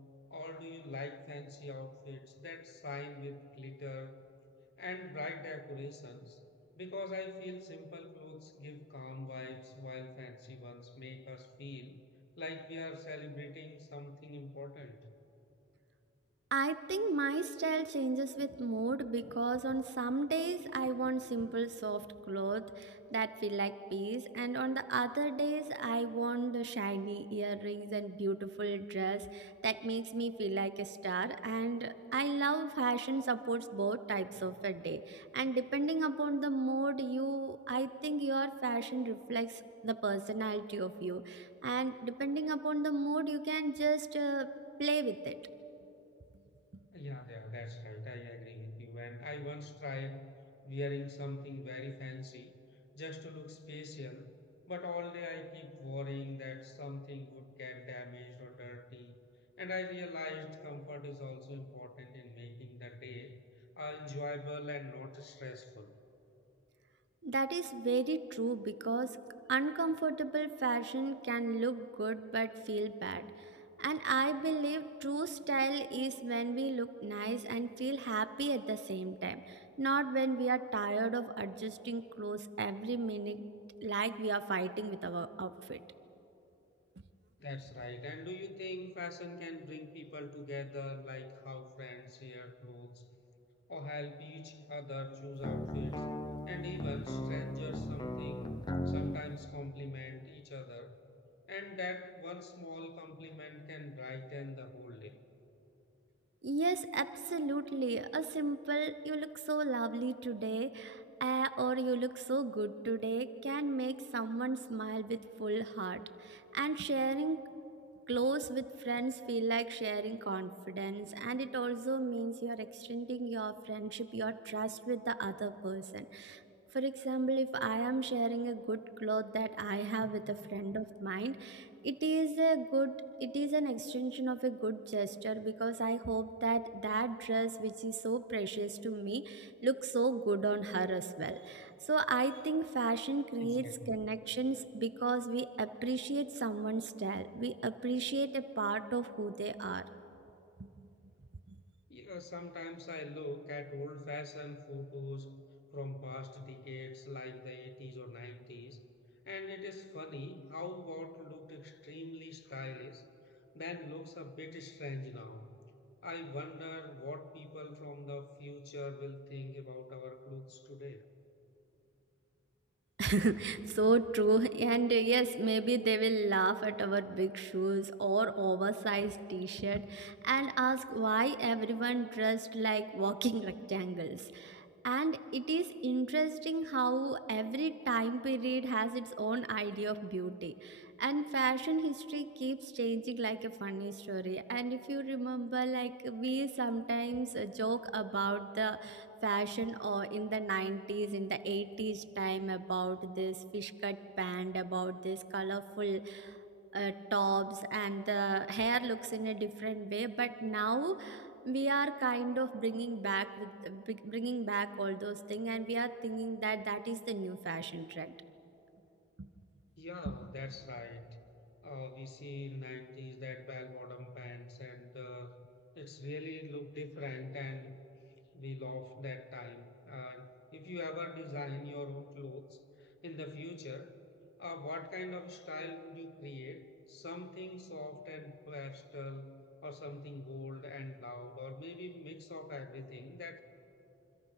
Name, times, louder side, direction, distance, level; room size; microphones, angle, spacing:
voice 1, 0.0-4.3 4.8-6.4 6.8-12.1 12.4-15.1 34.4-34.5 46.9-50.4 50.6-52.5 52.9-54.4 54.7-59.2 59.6-63.4 63.8-65.9 87.4-93.1 93.7-96.1 96.5-98.6 98.9-101.0 101.5-105.2 130.0-130.5 143.4-144.0 151.9-155.4 155.7-158.8 159.3-163.1 163.5-165.6 166.0-171.1 219.8-221.2 221.6-225.4 225.8-227.8 228.3-234.0 234.4-243.4, left 2 dB, 60° left, 1.0 m, -44 dB
voice 2, 16.5-44.5 44.8-45.4 67.2-69.1 69.5-73.2 73.8-83.5 83.8-85.8 106.4-117.4 118.1-126.4 126.7-132.9 133.2-149.8 150.6-150.9 173.0-206.4 206.7-218.1 219.2-219.3 220.1-220.2, right 3 dB, 60° right, 0.8 m, -34 dB
sound 1, 95.4-99.2, left 1 dB, 25° left, 0.7 m, -38 dB
26.5 x 25.0 x 5.7 m
head